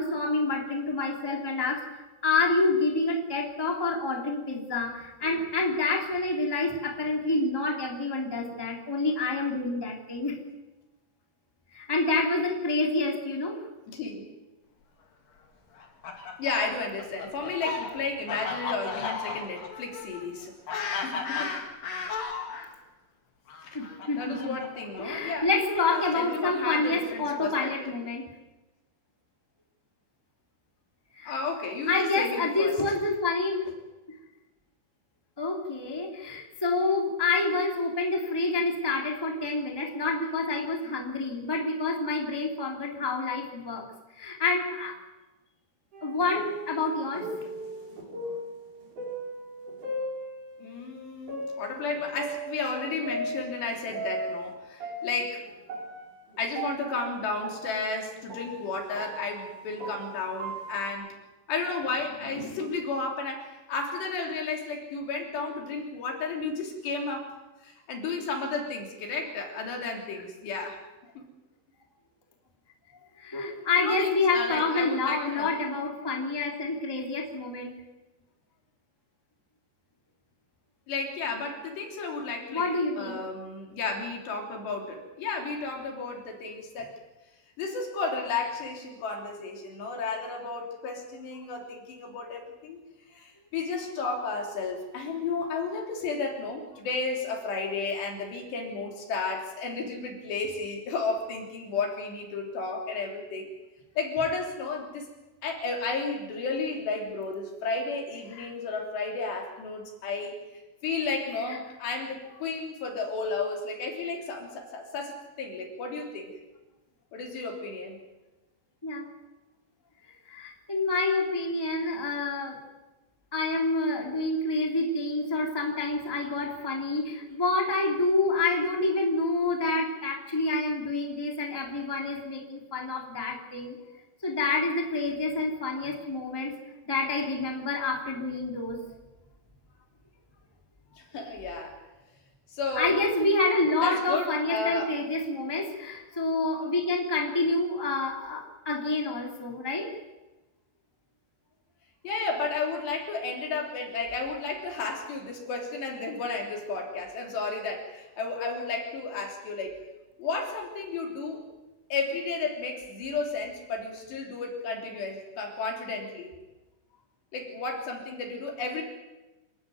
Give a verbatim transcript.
saw me muttering to myself and asked, "Are you giving a TED talk or ordering pizza?" And and that's when I realized apparently not everyone does that. Only I am doing that thing. And that was the craziest, you know. Yeah, I do understand. For me, like playing imaginary arguments like a Netflix series. That is one thing, no? Yeah. Let's talk about Everyone some had a funniest different autopilot perspective. moment. Ah, okay, you I just guess take uh, it this was first. the funny. Okay, so I once opened the fridge and started for ten minutes, not because I was hungry, but because my brain forgot how life works. And uh, what about yours? Mm, autoplay, as we already mentioned, and I said that no. Like, I just want to come downstairs to drink water. I will come down, and I don't know why. I simply go up, and I, after that, I realized like you went down to drink water, and you just came up and doing some other things, correct? Other than things, yeah. I No guess we things have uh, like talked I a would like to lot, know. lot about funniest and craziest moment. Like yeah, but the things I would like to What do like you mean? um yeah, we talked about it. Yeah, we talked about the things that this is called relaxation conversation, no, rather about questioning or thinking about everything. We just talk ourselves. And you know, I would like to say that no, today is a Friday and the weekend mood starts and a little bit lazy of thinking what we need to talk and everything. Like what is no this I, I I really like bro this Friday evenings or a Friday afternoons. I feel like no, I'm the queen for the whole hours. Like I feel like some such, such a thing. Like what do you think? What is your opinion? Yeah. In my opinion, uh, I am uh, doing crazy things, or sometimes I got funny. What I do, I don't even know that actually I am doing this, and everyone is making fun of that thing. So that is the craziest and funniest moments that I remember after doing those. Yeah. I So guess we had a that's lot of good. funniest and Uh, craziest moments, so we can continue uh, again also, right? Yeah, yeah, but I would like to end it up in, like, I would like to ask you this question and then gonna end this podcast. I'm sorry that I, w- I would like to ask you, like, what's something you do every day that makes zero sense, but you still do it continuous, co- confidently? Like, what's something that you do every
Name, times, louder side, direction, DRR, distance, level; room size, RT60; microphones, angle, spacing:
voice 1, 0.0-10.3 11.7-13.7 23.7-24.6 25.0-28.3 31.1-31.4 31.9-33.7 35.4-43.9 44.2-45.0 46.0-47.3 62.3-62.6 73.2-77.7 82.5-83.2 108.4-108.5 111.5-111.6 118.8-119.1 120.3-122.6 123.3-133.8 134.2-136.5 136.9-138.8 141.1-141.2 142.7-149.9, left 3 dB, 5° left, 1 dB, 2.2 m, -28 dB
voice 2, 13.9-14.3 16.4-20.5 21.0-21.5 23.6-23.8 24.2-28.0 31.3-32.8 50.6-55.5 56.4-61.1 61.5-67.3 67.6-70.8 73.8-75.6 80.9-82.7 83.0-87.0 87.6-92.8 93.2-103.5 104.0-105.1 105.4-110.4 110.8-116.3 117.1-118.0 141.0-141.8 142.5-143.0 143.8-144.9 152.0-159.8 160.2-161.4 161.9-166.3 167.3-168.8, left 4 dB, 75° left, 2 dB, 5.4 m, -33 dB
Fowl, 15.8-22.7 23.5-25.5, left 5 dB, 55° left, 3.9 m, -35 dB
sound 1, 45.9-50.8 51.3-54.5 54.8-60.9, right 1 dB, 45° right, 6.7 m, -37 dB
27.5 x 13.0 x 9.3 m, 1.1 s
omnidirectional pair, 5.0 m